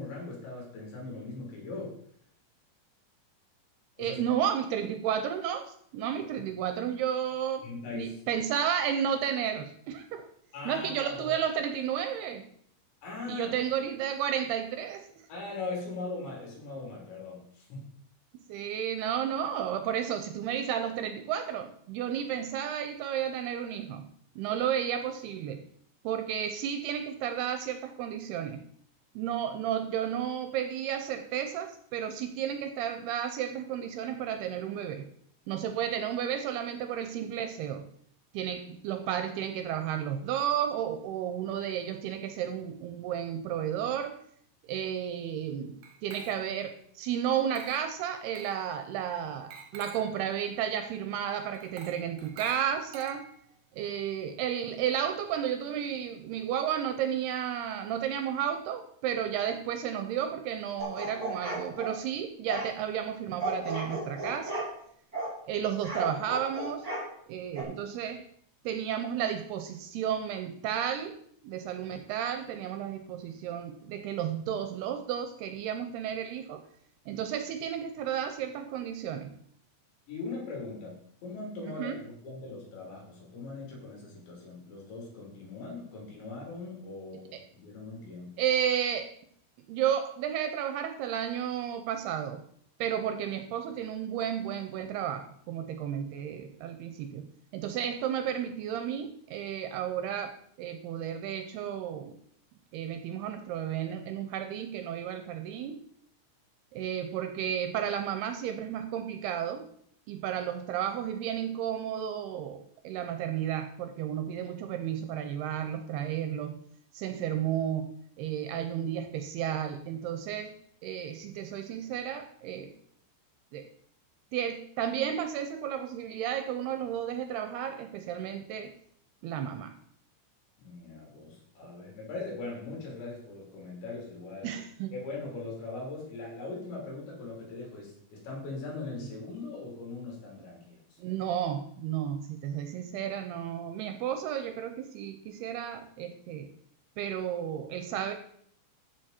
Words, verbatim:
rango estabas pensando lo mismo que yo. Eh, no, a mis treinta y cuatro no. No, a mis treinta y cuatro yo nice. Pensaba en no tener. Ah, no, es que yo lo tuve a los treinta y nueve. Ah. Y yo tengo ahorita cuarenta y tres. Ah, no, he sumado mal, he sumado mal, perdón. Sí, no, no. Por eso, si tú me dices a los treinta y cuatro, yo ni pensaba ir todavía a tener un hijo. No lo veía posible. Porque sí tienen que estar dadas ciertas condiciones. No, no, yo no pedía certezas, pero sí tienen que estar dadas ciertas condiciones para tener un bebé. No se puede tener un bebé solamente por el simple deseo. Tiene, los padres tienen que trabajar los dos, o, o uno de ellos tiene que ser un, un buen proveedor. Eh, tiene que haber, si no una casa, eh, la, la, la compraventa ya firmada para que te entreguen tu casa. Eh, el, el auto, cuando yo tuve mi, mi guagua, no, tenía, no teníamos auto, pero ya después se nos dio porque no era como algo. Pero sí, ya te, habíamos firmado para tener nuestra casa. Eh, los dos trabajábamos. Eh, entonces, teníamos la disposición mental, de salud mental, teníamos la disposición de que los dos, los dos queríamos tener el hijo. Entonces, sí tienen que estar dadas ciertas condiciones. Y una pregunta, ¿cómo han tomado uh-huh. la decisión de los trabajos? ¿O cómo han hecho con esa situación? ¿Los dos continúan, continuaron o dieron un tiempo? Eh, yo dejé de trabajar hasta el año pasado, pero porque mi esposo tiene un buen, buen, buen trabajo, como te comenté al principio. Entonces, esto me ha permitido a mí eh, ahora eh, poder, de hecho, eh, metimos a nuestro bebé en, en un jardín que no iba al jardín, eh, porque para las mamás siempre es más complicado. Y para los trabajos es bien incómodo la maternidad, porque uno pide mucho permiso para llevarlos, traerlos, se enfermó, eh, hay un día especial. Entonces, eh, si te soy sincera, eh, eh, también pasé por la posibilidad de que uno de los dos deje de trabajar, especialmente la mamá. Mira, pues, a ver, me parece, bueno, muchas gracias por los comentarios, igual, qué bueno por los trabajos. La, la última pregunta con lo que te dejo es, ¿están pensando en el segundo o con uno están tranquilos? No, no, si te soy sincera, no. Mi esposo yo creo que sí quisiera, este, pero él sabe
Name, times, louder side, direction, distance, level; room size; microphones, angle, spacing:
voice 1, 0.0-2.0 4.0-4.2 7.6-8.2 10.5-11.4 13.0-13.7 15.3-17.9 80.1-88.4 130.6-134.6 134.9-141.0, left 3 dB, 80° left, 5.8 m, -40 dB
voice 2, 4.0-10.3 10.7-12.5 13.3-15.1 18.5-24.1 24.4-25.6 26.0-28.6 29.2-35.1 35.5-37.9 38.3-44.2 44.7-53.3 53.7-64.7 65.5-66.9 67.3-68.3 68.6-71.2 71.4-76.6 77.1-79.3 81.6-82.0 87.3-87.4 88.4-89.2 89.7-92.4 92.8-97.3 97.5-102.2 102.7-105.8 106.7-109.7 110.1-116.6 116.9-122.7 123.5-123.7 124.3-128.7 129.2-129.8 131.6-131.7 134.4-134.9 141.0-146.5 147.0-148.1, right 9 dB, 75° right, 2.5 m, -32 dB
Glass, 45.8-46.7 47.5-47.9 48.3-48.6 49.5-50.2 51.5-53.6, right 5 dB, 60° right, 2.1 m, -47 dB
sound 1, 60.8-62.0 62.5-62.7 63.4-64.7 65.1-65.3 65.8-67.1 67.5-67.6, right 2 dB, 10° right, 2.7 m, -34 dB
13.5 x 6.7 x 4.4 m
omnidirectional pair, 5.1 m